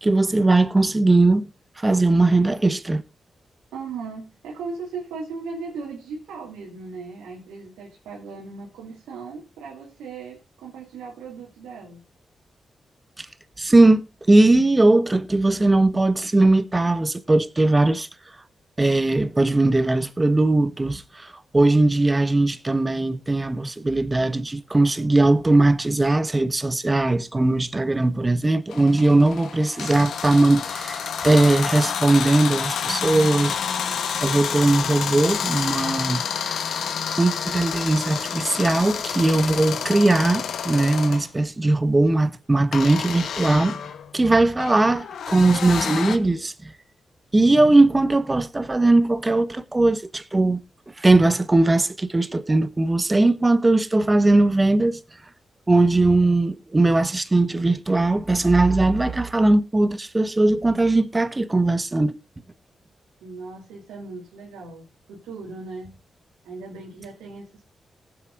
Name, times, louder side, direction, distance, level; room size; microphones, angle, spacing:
voice 1, 0.0-1.5 1.8-3.0 13.2-13.3 13.6-14.0 14.3-18.1 18.8-21.3 21.5-33.6 34.2-36.2 37.2-43.8 44.1-46.5 47.3-50.6 51.0-55.0 55.7-62.1, right 2 dB, 25° right, 1.4 m, -19 dB
voice 2, 3.7-12.0 63.2-65.9 66.4-67.7, right 4 dB, 85° right, 2.6 m, -37 dB
Heavy door squeak, 28.7-41.3 42.7-46.2, left 7 dB, 75° left, 1.2 m, -29 dB
19.0 x 8.1 x 2.5 m
supercardioid pair, 40°, 0 cm